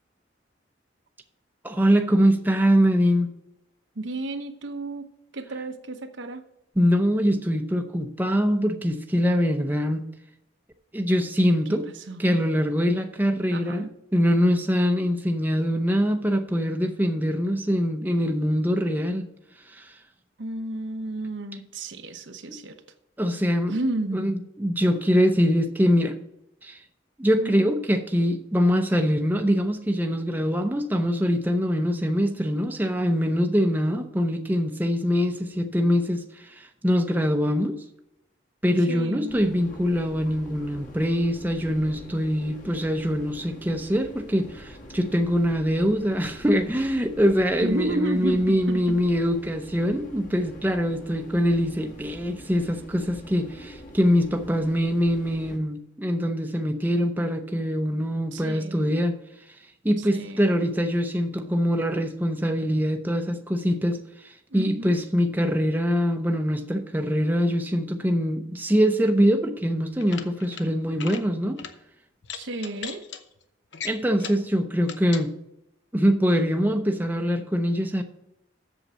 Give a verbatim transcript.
Hola, ¿cómo estás, Nadine? Bien, ¿y tú qué traes que esa cara? No, yo estoy preocupado porque es que la verdad, yo ¿Qué siento pasó? que a lo largo de la Ajá. carrera no nos han enseñado nada para poder defendernos en, en el mundo real. Mm, sí, eso sí es cierto. O sea, mm, yo quiero decir es que, mira, yo creo que aquí vamos a salir, ¿no? Digamos que ya nos graduamos, estamos ahorita en noveno semestre, ¿no? O sea, en menos de nada, ponle que en seis meses, siete meses nos graduamos. Pero yo no Sí. estoy vinculado a ninguna empresa, yo no estoy, pues, o sea, yo no sé qué hacer porque yo tengo una deuda. O sea, mi, mi, mi, mi, mi educación, pues claro, estoy con el ICETEX y esas cosas que, que mis papás me, me, me, en donde se metieron para que uno pueda Sí, estudiar. Y pues, sí. pero ahorita yo siento como la responsabilidad de todas esas cositas y Ujú. pues mi carrera, bueno, nuestra carrera, yo siento que n- sí ha servido porque hemos tenido profesores muy buenos, ¿no? Sí. Entonces yo creo que podríamos empezar a hablar con ellos.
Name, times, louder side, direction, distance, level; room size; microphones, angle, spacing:
voice 1, 1.6-3.3 6.8-10.0 10.9-11.9 12.2-19.3 19.7-20.0 22.5-22.6 23.2-23.7 24.1-26.2 26.6-26.8 27.2-37.8 38.6-59.2 59.8-71.6 73.8-75.3 75.9-78.0, equal, 10° right, 0.6 m, -23 dB
voice 2, 4.0-5.1 5.3-6.4 11.7-12.2 13.5-13.9 20.4-22.8 23.7-24.4 27.4-27.7 38.9-39.4 47.6-49.0 58.3-58.9 60.0-60.7 64.5-65.0 72.3-73.0, right 1 dB, 80° right, 1.0 m, -32 dB
sound 1, 39.3-55.6, equal, 45° left, 1.6 m, -44 dB
sound 2, 69.9-70.6 70.9-71.2 71.6-71.7 72.2-73.2 73.7-74.5 74.8-75.3, left 6 dB, 75° left, 0.8 m, -38 dB
8.0 x 7.2 x 6.2 m
head